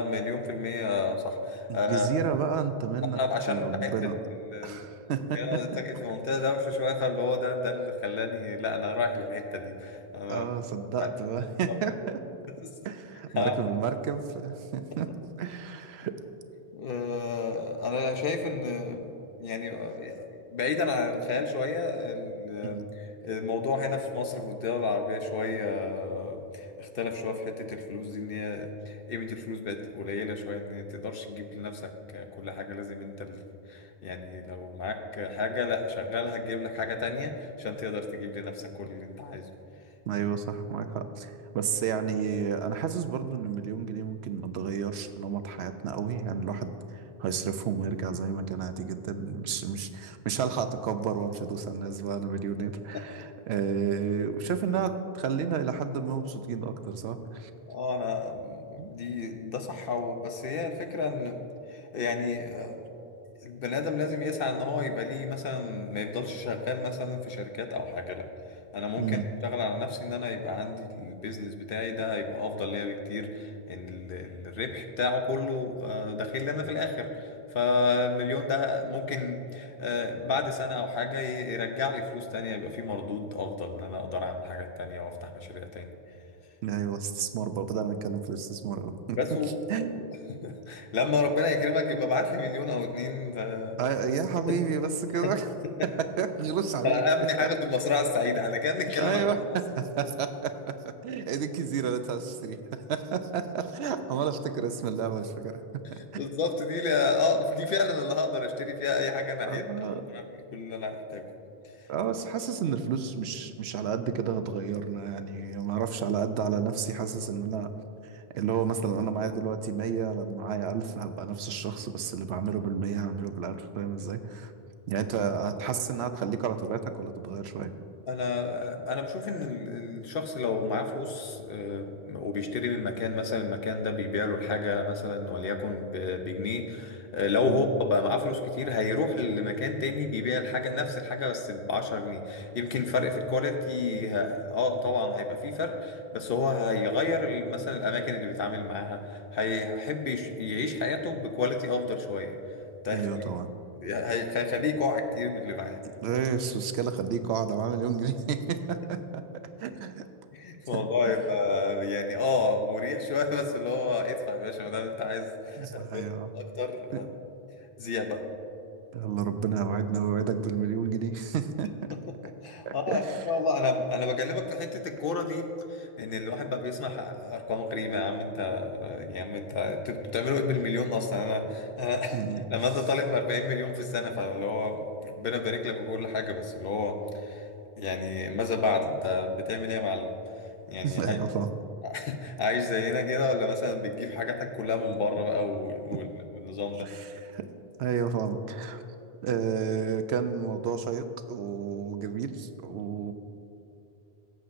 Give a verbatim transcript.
مليون في المية صح. أنا الجزيرة بقى انت أنا منك عشان بحس ال- لربنا. ال- أنا ساكن في منطقة دوشة شوية، فاللي هو ده ده اللي خلاني لا أنا رايح للحتة دي. أنا اه صدقت بقى. بس راكب هعمل إيه؟ المركب. آه، انا شايف ان يعني بعيدا عن الخيال شويه، ال- الموضوع هنا في مصر والدول العربيه شويه اختلف شويه في حته الفلوس دي، ان هي قيمه الفلوس بقت قليله شويه، ان ما تقدرش تجيب لنفسك كل حاجه، لازم انت ال- يعني لو معاك حاجه لا شغالها تجيب لك حاجه تانية عشان تقدر تجيب لنفسك كل اللي انت عايزه. ايوه صح معاك حق. بس يعني انا حاسس برضو ان مليون جنيه ممكن ما تغيرش نمط حياتنا قوي، يعني الواحد هيصرفهم ويرجع زي ما كان عادي جدا. مش مش مش هلحق اتكبر وامشي ادوس على الناس بقى انا مليونير. أه وشايف انها تخلينا الى حد ما مبسوطين اكتر، صح؟ اه انا دي ده صح، و- بس هي الفكره ان يعني البني ادم لازم يسعى ان هو يبقى ليه مثلا، ما يفضلش شغال مثلا في شركات او حاجه، لا انا ممكن امم. اشتغل على نفسي ان انا يبقى عندي البيزنس بتاعي، ده هيبقى افضل ليا بكتير، ان ال- الربح بتاعه كله آه، داخل لنا في الاخر. فالمليون ده ممكن آه، بعد سنه او حاجه يرجع لي فلوس تانية، يبقى في مردود افضل ان انا اقدر اعمل حاجات تانية وافتح مشاريع تانية. ايوه استثمار بقى، بدأنا نتكلم في الاستثمار. بس و... لما ربنا يكرمك يبقى ابعت لي مليون او اتنين، آه، يا حبيبي بس كده. غلوش عليك. ابني حاجه في المزرعه السعيده، احنا كده بنتكلم عن ايوه. هي دي الجزيرة اللي انت عايز تشتريها. عمال افتكر اسم اللعبة مش فاكرها. بالظبط دي اللي اه دي فعلا اللي هقدر اشتري فيها اي حاجه ناحيتها واقدر آه. اعمل كل اللي انا محتاجه. اه بس حاسس ان الفلوس مش مش على قد كده هتغيرنا، يعني ما اعرفش، على قد على نفسي حاسس ان انا اللي هو مثلا انا معايا دلوقتي مية، لما معايا ألف هبقى نفس الشخص، بس اللي بعمله بالمية هعمله بالألف. فاهم ازاي؟ يعني انت هتحس انها تخليك على طبيعتك ولا تتغير شوية؟ انا انا بشوف ان ال- الشخص لو معاه فلوس آه، وبيشتري من مكان، مثلا المكان ده بيبيع له الحاجه مثلا وليكن ب- بجنيه، آه، لو هو مم. بقى معاه فلوس كتير هيروح لمكان تاني بيبيع الحاجه نفس الحاجه بس ب عشرة جنيه. يمكن فرق في الكواليتي، ه- اه طبعا هيبقى في فرق، بس هو هيغير ال- مثلا الاماكن اللي بيتعامل معاها، هيحب يش- يعيش حياته بكواليتي افضل شويه. ده ايوه هيخليه طبعا. هي- هيخليه يقع كتير من اللي معاه. ايه مش مشكلة، خليك قاعد معاه مليون جنيه. الموضوع يبقى يعني اه مريح شوية، بس اللي هو ادفع يا باشا ما دام انت عايز فلوس ايوه. اكتر، زيع بقى. يلا ربنا يوعدنا ويوعدك بالمليون جنيه. اه ان شاء الله. انا انا بكلمك في حتة الكورة دي، ان الواحد بقى بيسمع ارقام غريبة. يا عم انت يا عم انت انتوا بتعملوا ايه بالمليون اصلا؟ انا انا لما انت طالب اربعين مليون في السنة، فاللي هو ربنا يبارك لك وكل حاجة، بس اللي هو يعني ماذا بعد؟ انت بتعمل ايه يا معلم؟ يعني ايوه فاهم. عايش زينا كده، ولا مثلا بتجيب حاجاتك كلها من بره بقى وال- وال- والنظام ده؟ ايوه فاهمك. آه كان موضوع شيق وجميل و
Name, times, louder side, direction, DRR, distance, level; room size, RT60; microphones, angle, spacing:
voice 1, 0.0-2.1 3.1-4.1 4.5-4.8 5.3-10.5 11.0-11.1 11.7-11.8 12.6-12.7 13.3-13.5 16.7-19.1 19.4-22.8 23.2-33.4 33.7-39.5 52.9-53.0 57.7-61.4 61.7-62.8 63.4-68.3 68.7-85.9 89.1-89.6 90.0-93.8 94.5-94.6 95.1-95.3 95.8-95.9 96.8-99.4 106.1-109.6 110.1-110.2 110.5-111.3 128.1-152.4 152.8-153.1 153.8-155.8 160.3-166.1 166.3-167.1 167.8-168.2 172.4-182.2 182.5-187.4 187.8-190.1 190.7-191.2 191.8-196.1 196.3-196.9, left 4 dB, 65° left, 6 dB, 0.9 m, -30 dB
voice 2, 1.7-3.2 3.5-4.2 4.6-5.8 10.3-11.9 12.8-15.1 15.4-16.1 22.6-22.8 40.1-57.5 58.8-58.9 69.0-69.3 72.0-72.1 86.6-89.2 89.7-89.9 93.8-95.5 96.2-97.0 97.4-97.5 99.0-100.7 101.0-105.6 105.9-106.2 109.5-110.0 111.9-117.7 118.0-124.5 124.9-127.7 137.5-137.7 152.9-153.5 156.0-159.2 159.6-160.1 160.7-161.1 165.6-166.3 166.9-167.0 168.9-171.7 172.7-173.2 182.1-182.4 190.8-191.5 195.9-196.0 196.8-197.5 197.8-198.8 199.2-203.1, right 7 dB, 85° right, 9 dB, 0.9 m, -31 dB
16.5 x 7.8 x 2.6 m, 2.9 s
omnidirectional pair, 1.1 m